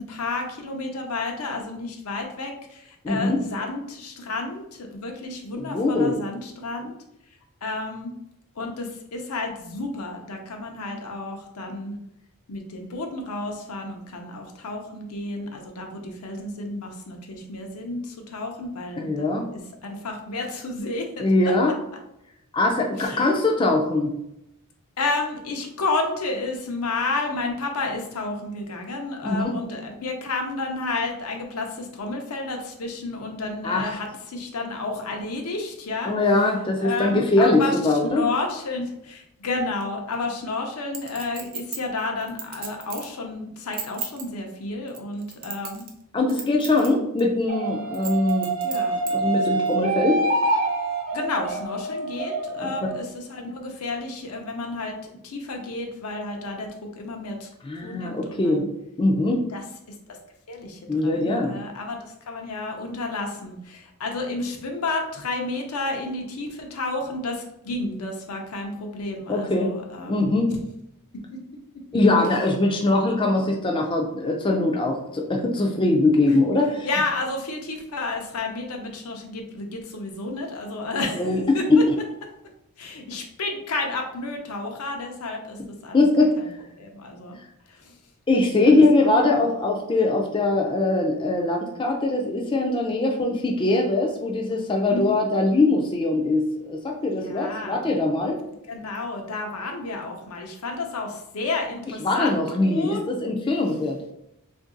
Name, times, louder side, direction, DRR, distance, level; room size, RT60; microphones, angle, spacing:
voice 1, 0.0-6.9 7.6-8.1 8.6-12.0 12.5-21.5 23.0-23.3 25.0-36.1 36.8-45.8 48.6-49.0 51.1-54.9 55.2-56.7 57.0-57.5 57.8-58.7 59.5-59.6 59.9-60.2 60.5-70.3 71.3-71.4 76.3-76.4 76.8-81.8 82.8-86.0 86.4-87.4 87.7-88.0 88.7-88.8 89.2-89.3 94.9-95.2 97.1-97.9 98.6-103.1, left 3 dB, 85° left, 2 dB, 0.7 m, -31 dB
voice 2, 3.0-3.4 5.7-6.2 19.0-19.4 21.2-21.7 22.5-24.1 29.2-29.5 33.6-34.0 36.1-38.3 46.1-48.5 49.2-50.2 52.6-52.9 57.6-58.7 59.0-59.4 60.9-61.5 69.3-69.7 70.1-70.5 71.9-76.9 81.2-81.9 85.9-86.5 88.3-98.4 102.0-104.0, left 2 dB, 20° left, 1 dB, 0.4 m, -22 dB
Chink clink, 40.9-43.1 43.6-44.2 44.9-46.0 46.3-46.9 47.2-47.3 47.9-49.1 49.7-49.8, right 6 dB, 40° right, 0.6 m, -34 dB
sound 1, 47.5-53.0, right 2 dB, 80° right, 0.8 m, -26 dB
2.7 x 2.6 x 3.8 m, 0.81 s
head